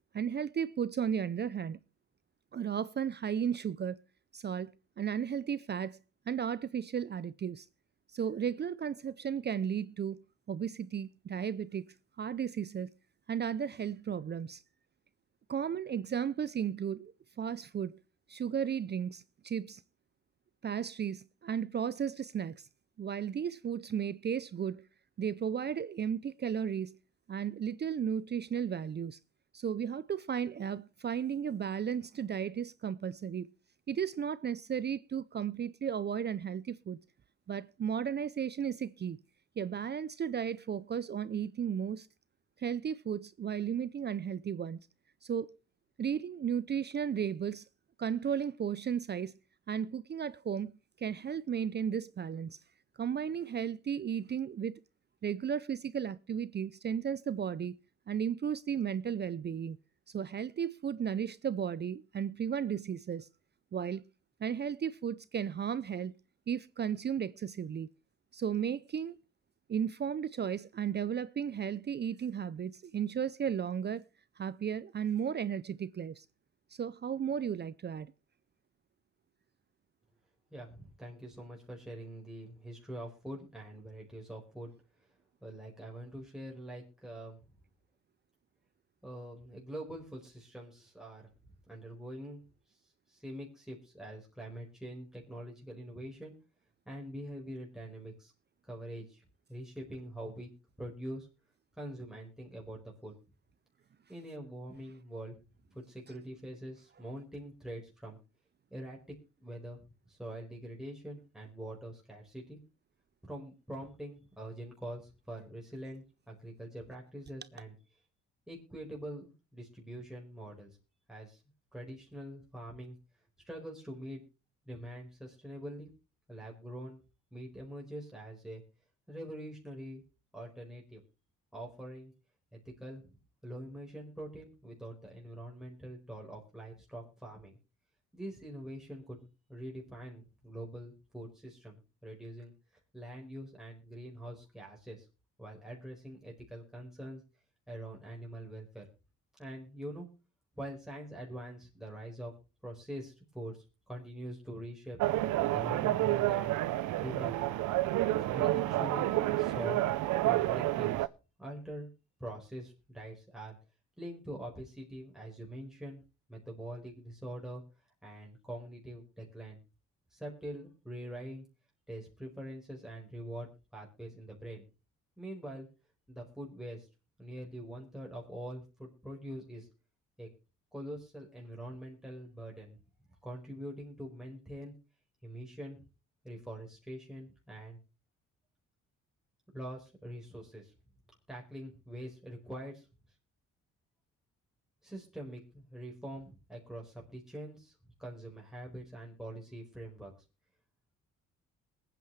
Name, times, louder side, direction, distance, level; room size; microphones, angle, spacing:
voice 1, 0.1-1.8 2.5-4.0 4.3-6.0 6.3-7.7 8.1-10.2 10.5-12.9 13.3-14.6 15.5-17.1 17.4-18.0 18.3-19.8 20.6-22.6 23.0-24.8 25.2-27.0 27.3-29.2 29.5-33.5 33.9-37.0 37.5-39.2 39.6-42.1 42.6-44.8 45.2-45.5 46.0-47.6 48.0-49.3 49.7-50.7 51.0-52.6 53.0-54.8 55.2-57.8 58.1-59.8 60.1-63.3 63.7-64.0 64.4-66.1 66.5-67.9 68.3-69.2 69.7-74.0 74.4-76.2 76.8-78.1, right 8 dB, 35° right, 0.5 m, -34 dB
voice 2, 80.5-84.7 85.4-87.4 89.0-91.3 91.7-92.4 93.1-96.3 96.9-98.3 98.7-99.2 99.5-100.5 100.8-101.3 101.8-103.1 104.1-105.4 105.7-108.2 108.7-109.0 109.4-109.8 110.1-112.6 113.2-117.7 118.5-120.7 121.1-121.4 121.7-123.0 123.5-124.2 124.7-125.9 126.3-127.0 127.3-128.6 129.1-130.0 130.3-131.0 131.5-132.1 132.5-133.2 133.4-137.6 138.1-142.5 142.9-145.0 145.4-147.2 147.7-148.8 149.4-150.1 150.6-152.3 152.6-153.6 153.9-155.0 155.5-156.6 157.0-157.5 158.3-159.1 159.4-159.8 160.2-161.1 161.4-161.9 162.2-163.6 164.0-166.0 166.3-167.6 168.0-169.6 170.1-171.4 171.9-174.6 175.2-175.7 176.1-176.9 177.2-179.7 180.2-180.3 180.7-182.8 183.2-184.7 185.2-185.8 186.2-187.8 189.5-190.7 191.3-192.8 194.8-197.7 198.0-200.1, right 1 dB, ahead, 4.7 m, -44 dB
sound 1, 155.0-161.1, right 16 dB, 80° right, 0.6 m, -29 dB
21.0 x 9.2 x 3.2 m
cardioid pair, 90°, 30 cm